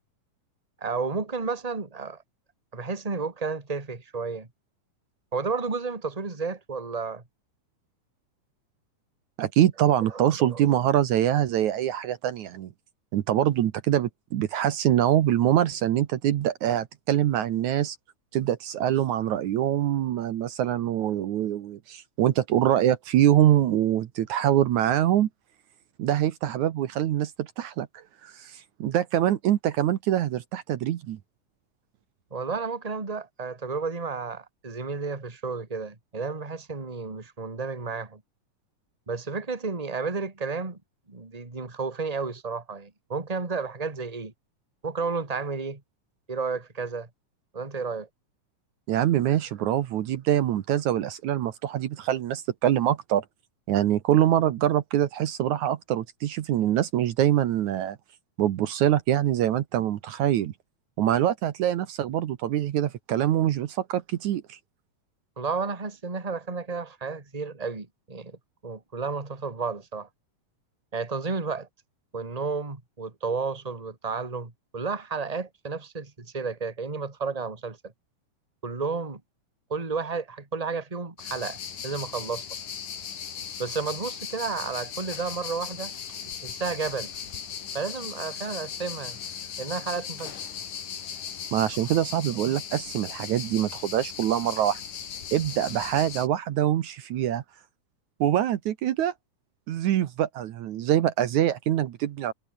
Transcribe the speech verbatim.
او ممكن مثلا آه، بحس اني بقول كلام تافه شويه. هو ده برضو جزء من تطوير الذات ولا؟ اكيد طبعا، التواصل دي مهارة زيها زي اي حاجة تانية يعني. انت برضو انت كده بت- بتحسن اهو بالممارسة، ان انت تبدأ آه، تتكلم مع الناس، تبدأ تسألهم عن رأيهم آه، مثلا و... و... و... وانت تقول رأيك فيهم وتتحاور معاهم. ده هيفتح باب ويخلي الناس ترتاح لك. ده كمان انت كمان كده هترتاح تدريجي. والله انا ممكن ابدا آه، التجربه دي مع زميل ليا في الشغل كده، يعني دايما بحس اني مش مندمج معاهم. بس فكره اني ابادر الكلام دي, دي مخوفاني قوي الصراحه. يعني ممكن ابدا بحاجات زي ايه؟ ممكن اقول له انت عامل ايه؟ ايه رايك في كذا؟ ولا انت ايه رايك؟ يا عم ماشي، برافو، دي بداية ممتازة، والأسئلة المفتوحة دي بتخلي الناس تتكلم أكتر. يعني كل مرة تجرب كده تحس براحة أكتر، وتكتشف إن الناس مش دايما آه، بتبص لك يعني زي ما أنت متخيل. ومع الوقت هتلاقي نفسك برضو طبيعي كده في الكلام ومش بتفكر كتير. والله انا حاسس ان احنا دخلنا كده في حاجات كتير قوي، يعني كلها مرتبطه ببعض الصراحه. يعني تنظيم الوقت والنوم والتواصل والتعلم كلها حلقات في نفس السلسله كده، كاني بتفرج على مسلسل. كلهم، كل واحد كل حاجة فيهم حلقة لازم أخلصها. بس لما تبص كده على كل ده مرة واحدة تحسها جبل، فلازم فعلا أقسمها كأنها حلقة مسلسل. ما عشان كده صاحبي بقول لك قسم الحاجات دي، ما تاخدهاش كلها مرة واحدة. ابدأ بحاجة واحدة وامشي فيها، وبعد كده زيف بقى، يعني زي بقى زي أكنك بتبني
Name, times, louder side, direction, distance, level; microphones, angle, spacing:
voice 1, 0.8-2.2 2.7-4.5 5.3-7.2 10.1-10.6 32.3-38.2 39.1-40.8 41.1-44.3 44.8-45.8 46.3-47.1 47.5-48.1 65.4-68.4 68.6-70.1 70.9-71.7 72.1-77.9 78.6-79.2 79.7-82.4 83.6-85.9 86.2-87.1 87.7-89.2 89.6-90.3 92.5-92.6, right 4 dB, 10° right, 2.3 m, -32 dB
voice 2, 9.4-12.7 13.1-18.0 18.3-25.3 26.0-27.9 28.2-31.2 48.9-53.2 53.7-58.0 58.4-60.5 61.0-64.6 91.5-94.8 95.3-97.4 98.2-99.1 99.7-102.3, right 11 dB, 70° right, 2.5 m, -24 dB
sound 1, 81.2-96.3, left 8 dB, 75° left, 4.2 m, -38 dB
omnidirectional pair, 3.7 m